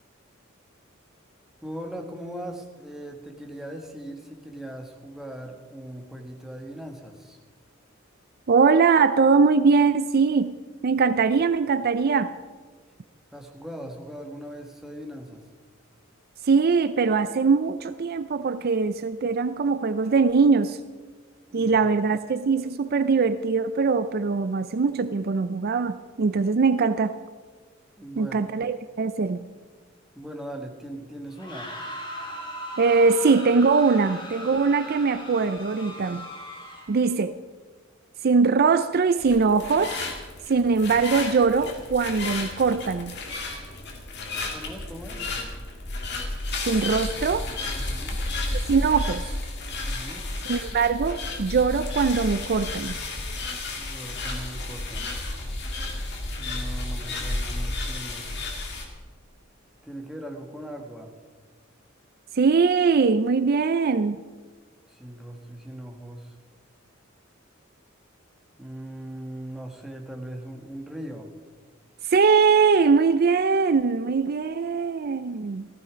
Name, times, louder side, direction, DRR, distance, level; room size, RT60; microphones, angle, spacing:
voice 1, 1.6-7.4 13.3-15.5 21.5-21.9 28.0-28.4 30.1-31.7 44.5-45.3 47.7-48.2 49.8-50.3 53.7-55.2 56.4-58.3 59.8-61.1 64.9-66.4 68.6-71.3, right 1 dB, ahead, 2 dB, 1.7 m, -39 dB
voice 2, 8.5-10.6 10.8-12.3 16.4-20.8 21.5-27.2 28.2-29.4 32.8-36.3 36.9-37.4 38.2-40.1 40.5-43.2 46.6-47.5 48.5-49.4 50.5-52.9 62.3-64.2 72.0-75.7, right 5 dB, 50° right, 13 dB, 0.5 m, -21 dB
sound 1, 31.3-37.1, equal, 25° left, 3.3 m, -39 dB
sound 2, 39.2-58.8, left 2 dB, 60° left, 2.3 m, -32 dB
15.0 x 14.5 x 5.1 m, 1.4 s
head